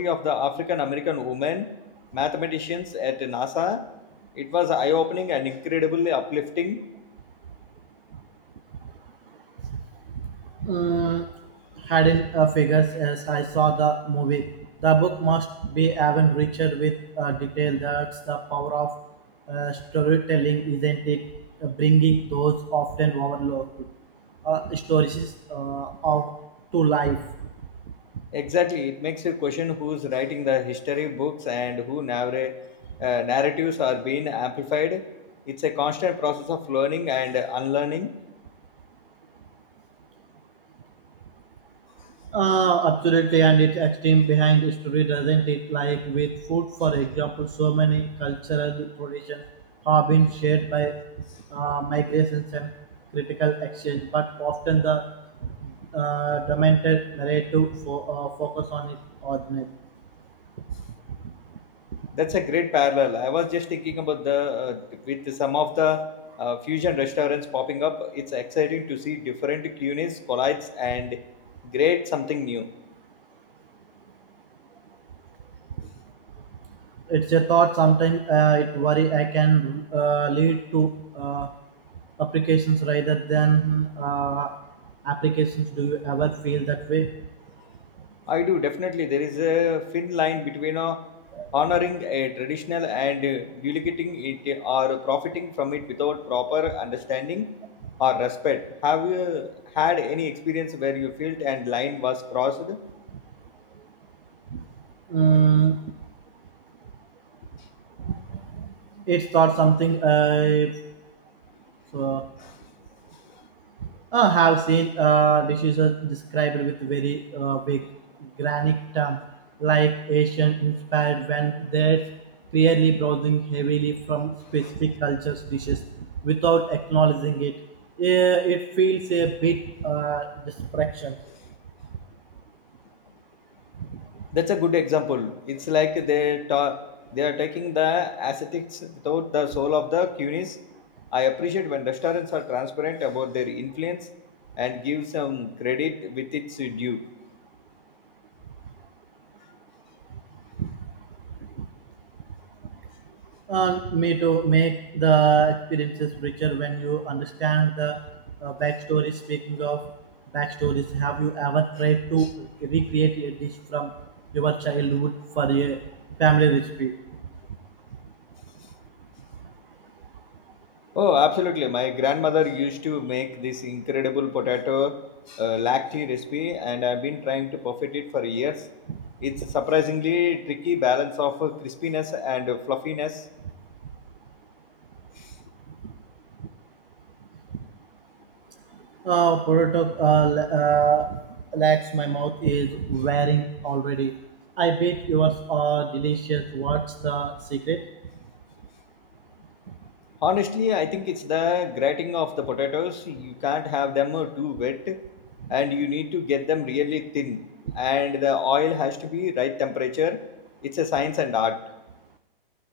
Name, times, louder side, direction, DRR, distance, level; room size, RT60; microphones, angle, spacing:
voice 1, 0.0-1.7 2.1-3.8 4.3-6.8 28.3-32.6 33.0-35.0 35.5-38.1 62.1-66.1 66.4-71.2 71.6-72.7 88.3-91.0 91.5-97.5 98.0-102.8 112.4-112.5 134.3-136.8 137.1-140.6 141.1-144.0 144.6-147.0 162.2-162.3 171.0-175.0 175.3-178.7 179.2-183.3 200.2-205.0 205.5-207.4 207.7-210.2 210.6-211.6, left 8 dB, 50° left, 12 dB, 0.8 m, -25 dB
voice 2, 10.6-11.3 11.8-14.4 14.8-18.9 19.5-21.2 21.6-23.6 24.4-26.3 26.7-27.2 42.3-49.4 49.9-50.9 51.5-52.7 53.1-55.0 55.9-59.0 59.2-59.7 77.1-81.5 82.2-84.5 85.0-87.1 91.3-91.5 104.5-104.6 105.1-105.8 108.1-108.2 109.1-110.7 111.9-112.2 114.1-117.8 118.2-119.2 119.6-122.0 122.5-125.8 126.2-127.5 128.0-131.1 150.6-150.7 153.5-158.0 158.4-159.8 160.3-163.9 164.3-165.8 166.2-166.9 189.0-191.2 191.5-194.1 194.6-197.8, right 7 dB, 65° right, 9 dB, 0.6 m, -22 dB
16.0 x 11.0 x 2.4 m, 1.0 s
figure-of-eight pair, 120°, 30 cm